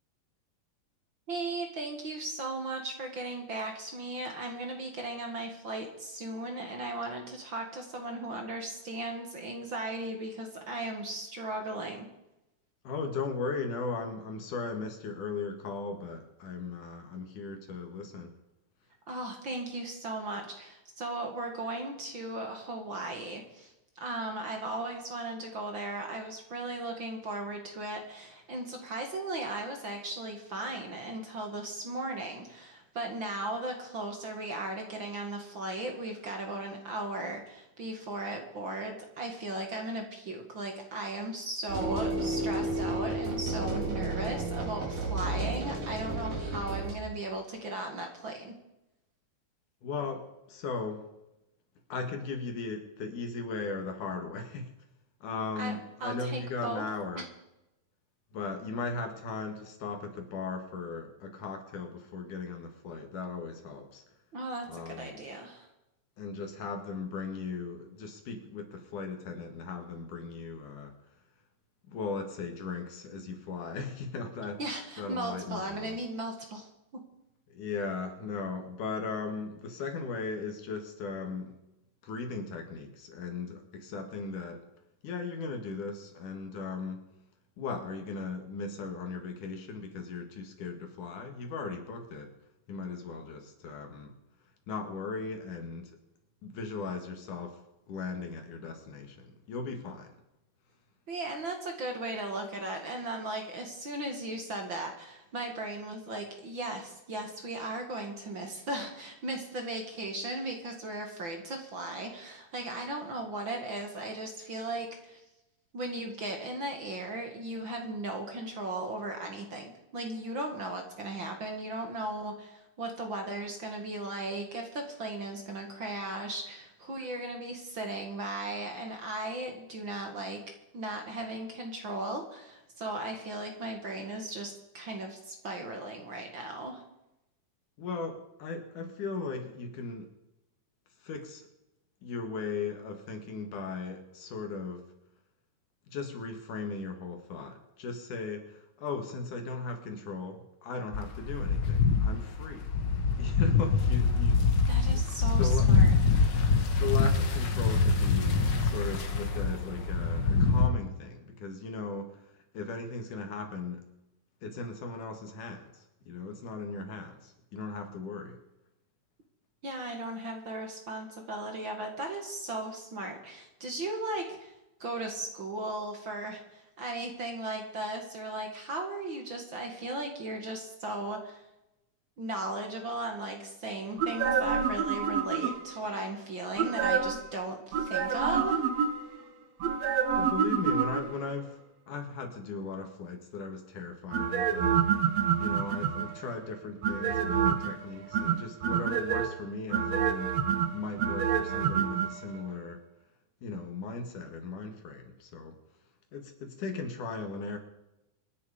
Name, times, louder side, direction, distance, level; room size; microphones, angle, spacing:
voice 1, 1.3-12.1 19.1-48.5 55.6-56.8 57.2-57.3 64.3-65.7 74.6-77.0 101.1-115.2 115.7-130.4 130.7-136.8 154.7-155.9 169.6-174.5 174.8-181.4 182.2-188.6, right 2 dB, 40° right, 2.4 m, -37 dB
voice 2, 12.8-18.3 49.8-51.1 51.9-54.7 55.2-57.2 58.3-64.0 64.7-65.2 66.2-71.0 71.9-74.6 75.0-76.0 77.5-81.6 82.0-84.6 85.0-87.0 87.6-92.3 92.7-94.1 94.7-96.0 96.4-97.6 97.9-100.2 137.8-140.1 141.0-141.5 142.0-144.9 145.9-152.6 153.2-155.1 155.4-155.7 156.8-163.9 164.4-168.4 190.1-191.6 191.9-194.8 195.4-200.4 200.7-202.8 203.4-205.6 206.1-207.6, left 4 dB, 75° left, 3.4 m, -37 dB
sound 1, 41.7-46.9, right 2 dB, 85° right, 5.2 m, -32 dB
sound 2, 150.9-160.7, left 4 dB, 50° left, 1.5 m, -25 dB
sound 3, 184.0-185.8 186.6-187.3 187.7-189.2 189.6-191.3 194.1-196.2 196.8-197.7 198.1-199.3 199.7-202.1 202.4-202.5, right 7 dB, 60° right, 2.3 m, -27 dB
26.5 x 10.0 x 5.1 m
omnidirectional pair, 3.6 m